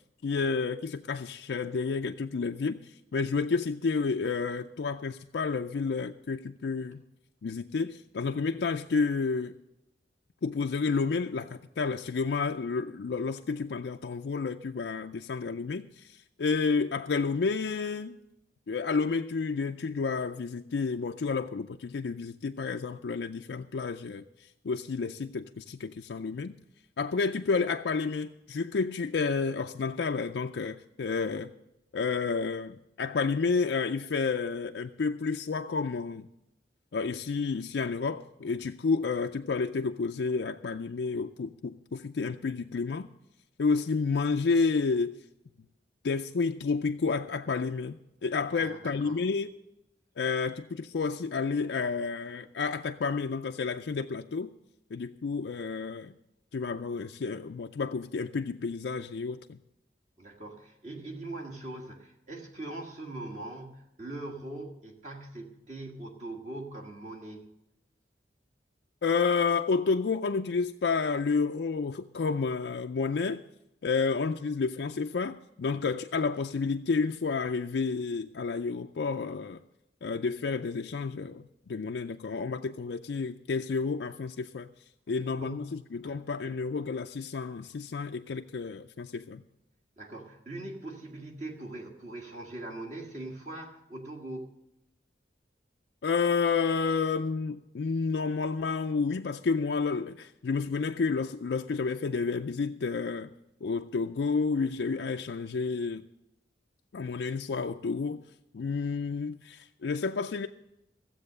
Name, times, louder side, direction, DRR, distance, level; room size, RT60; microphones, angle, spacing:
voice 1, 0.2-7.0 7.4-9.5 10.4-18.2 18.7-26.5 27.0-31.5 31.9-36.3 36.9-43.1 43.6-45.2 46.0-49.5 50.2-54.5 54.9-56.1 56.5-59.6 69.0-73.4 73.8-79.6 80.0-81.4 81.7-84.7 85.1-89.4 96.0-103.3 103.6-106.0 106.9-108.2 108.5-110.5, left 4 dB, 70° left, 4 dB, 0.4 m, -30 dB
voice 2, 48.5-49.2 60.2-67.5 85.4-86.2 86.5-86.6 90.0-94.5, right 2 dB, 40° right, 1 dB, 1.5 m, -41 dB
15.0 x 7.8 x 6.6 m, 0.86 s
head